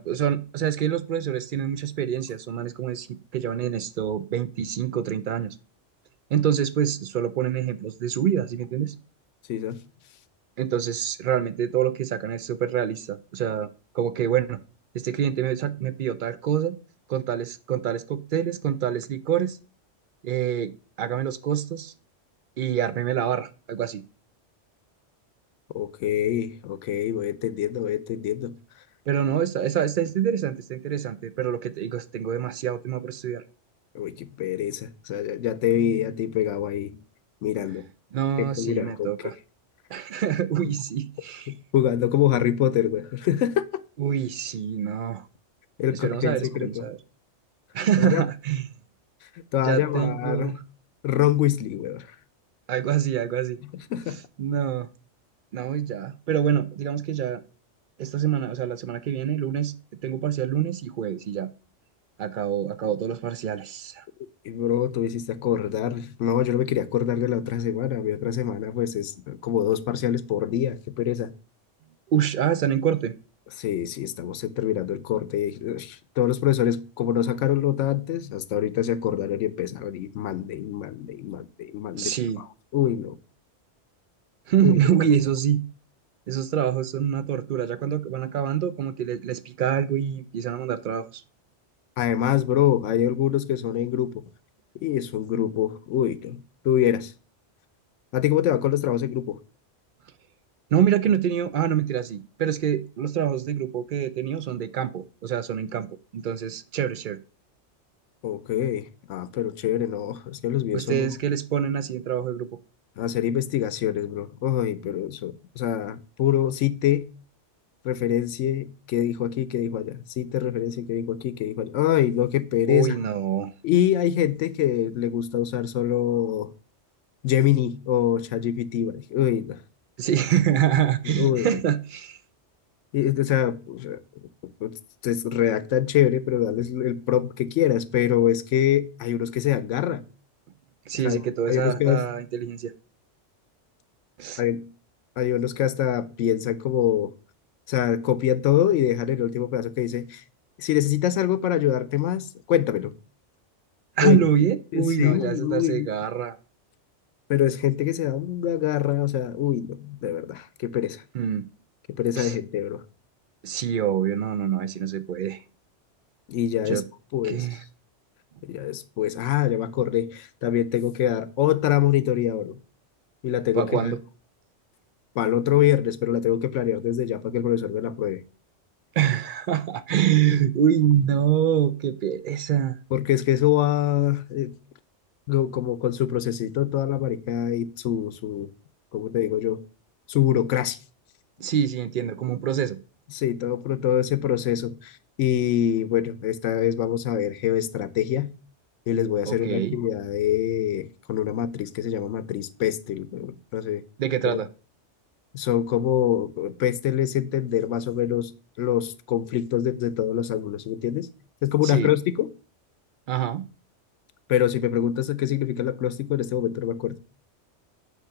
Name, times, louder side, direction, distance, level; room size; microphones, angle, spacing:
voice 1, 0.0-5.6 6.3-8.9 10.6-13.7 13.9-14.6 14.9-16.8 17.1-19.6 20.2-20.7 21.0-21.9 22.6-24.0 29.1-33.4 38.1-39.3 39.9-41.5 44.0-45.3 45.9-47.0 47.7-48.6 49.6-50.6 52.7-53.6 54.4-54.9 55.5-57.4 58.0-59.7 60.0-61.5 62.2-64.0 72.1-73.1 81.9-82.4 84.5-85.7 86.3-91.2 100.7-107.2 110.7-112.5 122.7-123.5 130.0-132.2 140.9-142.7 144.2-144.4 154.0-156.4 161.1-161.5 162.2-162.4 163.4-165.4 166.6-166.8 167.2-167.6 173.5-174.0 179.0-182.8 191.4-192.8 199.3-199.8 204.0-204.5 211.6-211.9 213.1-213.5, right 9 dB, 55° right, 0.6 m, -25 dB
voice 2, 9.5-9.8 25.7-28.6 33.9-37.0 37.4-37.8 38.4-39.3 41.5-43.8 45.8-46.8 48.0-48.2 49.5-50.6 51.0-52.1 53.9-54.2 64.4-71.3 73.6-82.5 82.7-83.2 84.6-84.8 92.0-94.2 94.7-97.1 98.1-99.4 108.2-111.2 113.0-117.1 117.8-123.0 123.6-126.5 127.2-129.6 131.0-131.5 132.9-134.0 134.6-140.0 141.0-141.2 141.5-142.0 144.4-144.7 145.2-147.1 147.7-150.2 150.6-152.9 154.0-154.2 154.7-155.9 157.3-161.0 161.9-162.8 166.3-166.8 167.1-167.6 168.4-172.6 173.2-173.9 175.2-178.2 182.9-184.5 185.3-188.5 188.9-189.6 190.1-190.8 193.1-198.3 198.9-203.8 204.2-204.4 205.3-208.3 208.6-211.1 211.4-212.3 214.3-217.0, left 11 dB, 85° left, 0.9 m, -25 dB
8.1 x 3.1 x 5.7 m
omnidirectional pair, 1.2 m